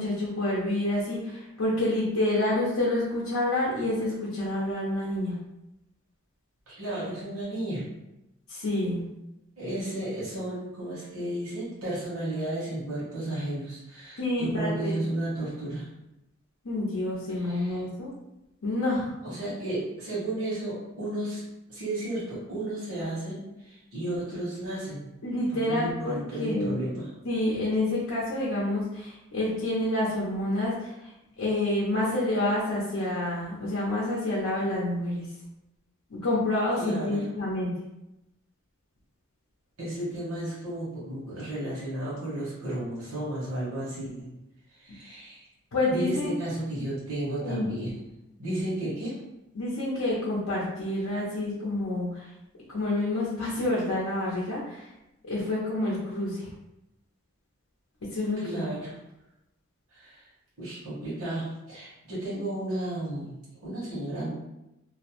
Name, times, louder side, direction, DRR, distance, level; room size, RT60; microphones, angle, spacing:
voice 1, 0.0-5.3 8.5-9.1 14.2-15.0 16.6-18.1 18.6-19.1 25.2-26.8 27.2-31.1 31.4-35.3 36.1-37.7 45.7-46.3 47.4-47.7 49.6-52.3 52.7-54.9 55.3-56.5 58.1-58.7, left 1 dB, 80° left, -6 dB, 0.6 m, -28 dB
voice 2, 6.7-7.9 9.6-15.9 17.3-17.8 19.2-25.1 25.5-27.1 36.8-37.3 39.8-44.3 44.7-45.4 45.9-48.0 48.4-49.2 58.4-58.9 59.9-60.3 60.6-64.3, right 1 dB, 85° right, -9 dB, 1.2 m, -33 dB
2.7 x 2.0 x 2.9 m, 0.91 s
head